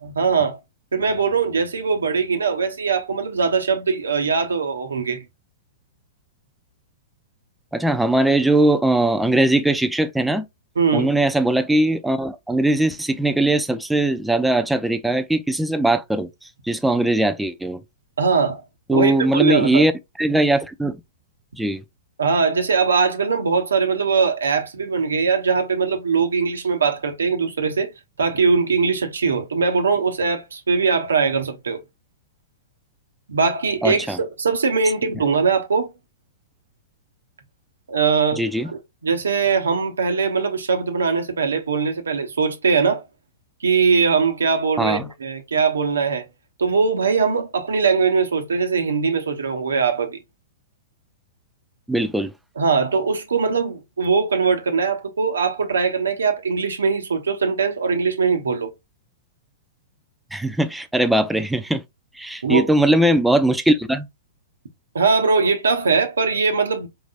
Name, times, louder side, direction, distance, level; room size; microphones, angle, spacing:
voice 1, 0.0-0.6 0.9-5.2 10.8-11.1 18.2-18.6 18.9-19.9 22.2-27.9 28.2-31.8 33.3-35.9 37.9-43.0 43.6-46.2 46.6-50.2 52.6-58.7 62.4-62.7 64.9-66.9, right 5 dB, 90° right, 1.1 m, -21 dB
voice 2, 7.7-10.4 10.9-16.3 16.6-17.8 18.9-19.9 20.2-21.0 21.6-21.8 33.8-34.2 38.4-38.7 44.8-45.0 51.9-52.3 60.3-61.8 62.2-64.1, right 1 dB, 5° right, 0.5 m, -20 dB
4.7 x 4.0 x 2.5 m
hypercardioid pair, 120°, 0 cm